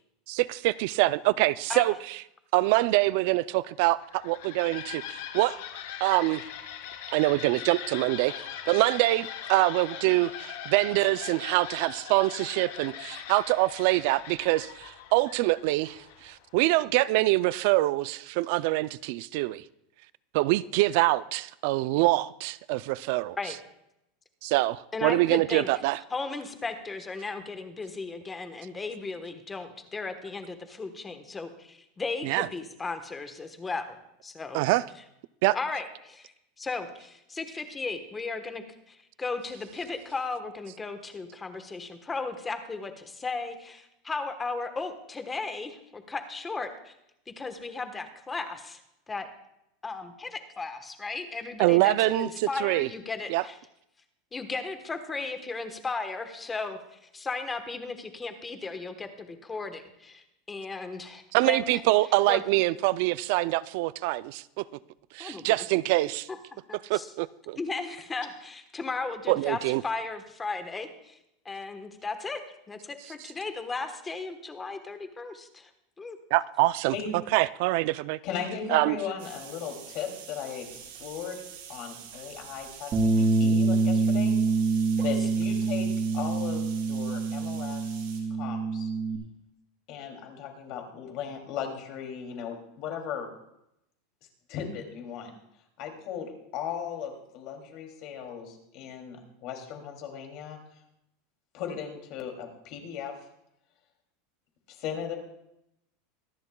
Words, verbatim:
six fifty-seven. Okay, so on Monday we're going to talk about what we're going to, what, um, I know we're going to jump to Monday, but Monday uh, we'll do vendors and how to have sponsorship and how to offlay that, because ultimately we don't get many referrals from other entities, do we? But we give out a lot of referrals. Right. So and what I are we going to do about that? Home inspectors are now getting busy again, and they really don't. They're at the end of the food chain. So they yeah. could be sponsors as well. So, uh-huh. Yep. All right. So six fifty-eight, we are going to go to the pivot call. We're going to go to Conversation Pro, exactly what to say. How our, oh, today we're cut short because we have that class, that um, pivot class, right? Everybody eleven to three. You get it. Yep. You get it for free if you're Inspire, so sign up. Even if you can't be there, you'll get the recording. And how many people are like me and probably have signed up four times, just in case? Tomorrow we'll do Fast Fire Friday, and that's it. That's it for today, the last day of July thirty-first. Yeah, awesome. Okay, all right, everybody. Can I give um, everyone a little tip that I explored on A I ChatGPT yesterday? That if you take all of your M L S comps, and I'm talking about land, luxury, you know, whatever tidbit you want, I pulled all of the luxury sales in Western Pennsylvania, put it into a P D F, sent it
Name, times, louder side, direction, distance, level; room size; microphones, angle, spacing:
voice 1, 0.3-2.2 2.5-5.6 6.0-6.4 7.1-19.6 20.3-23.4 24.4-26.0 32.2-32.5 34.5-34.8 35.4-35.6 51.6-52.9 53.3-53.4 61.3-64.6 65.1-66.3 66.9-67.6 69.3-69.8 76.3-78.2 78.7-79.0, right 18 dB, 55° right, 0.4 m, -25 dB
sound 1, 3.9-16.5, left 9 dB, 75° left, 1.6 m, -41 dB
voice 2, 24.9-25.7 26.1-31.5 32.0-33.8 34.2-34.6 35.5-46.9 47.4-48.8 49.1-49.3 49.8-53.6 54.3-61.8 62.3-62.4 65.2-65.6 66.3-66.4 66.7-67.1 67.6-71.2 71.4-72.4 72.7-75.7 76.0-76.2, left 3 dB, 15° left, 1.1 m, -35 dB
voice 3, 78.2-81.4 81.7-84.4 85.0-85.9 86.1-88.0 88.3-88.9 89.9-93.3 94.5-95.3 95.8-100.6 101.5-103.1 104.7-105.2, left 7 dB, 45° left, 2.7 m, -37 dB
sound 2, 79.2-88.2, right 8 dB, 90° right, 5.1 m, -46 dB
Bass guitar, 82.9-89.2, right 3 dB, 25° right, 3.3 m, -26 dB
24.0 x 11.0 x 2.3 m
supercardioid pair, 160°, 0 cm